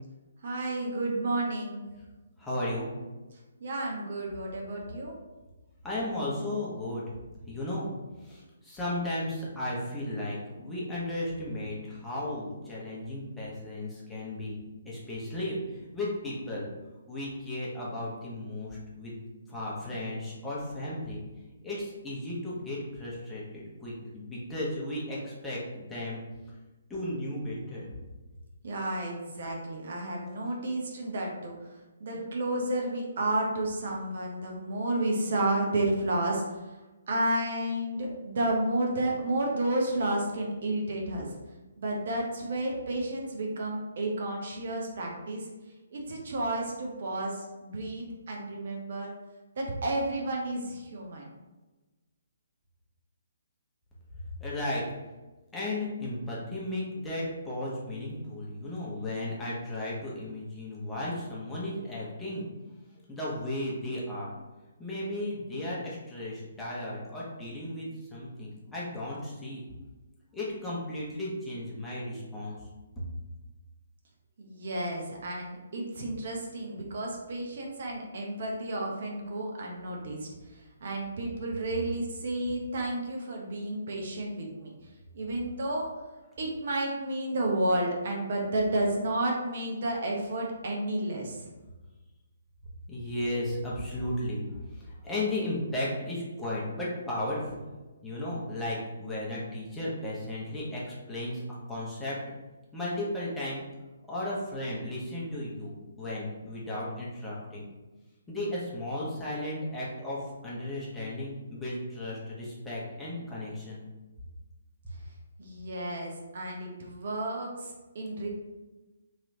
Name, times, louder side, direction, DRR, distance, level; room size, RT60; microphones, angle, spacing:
voice 1, 0.4-1.9 3.6-5.1 28.6-31.7 32.0-36.4 37.1-41.3 41.8-45.5 45.9-49.1 49.6-51.3 74.4-84.7 85.1-85.9 86.4-91.5 115.4-118.3, right 1 dB, 55° right, -1 dB, 0.6 m, -31 dB
voice 2, 2.4-2.9 5.8-7.0 7.5-7.9 8.2-14.6 14.8-16.7 17.1-19.1 19.5-21.2 21.6-26.2 26.9-27.9 54.4-54.8 55.5-62.4 63.1-64.3 64.8-69.6 70.3-72.6 92.9-94.5 94.8-97.7 98.0-100.8 101.1-101.4 101.7-102.2 102.7-103.6 104.1-107.7 108.3-113.8, left 1 dB, 10° left, -7 dB, 0.9 m, -35 dB
3.2 x 2.8 x 2.7 m, 1.1 s
figure-of-eight pair, 135°, 0 cm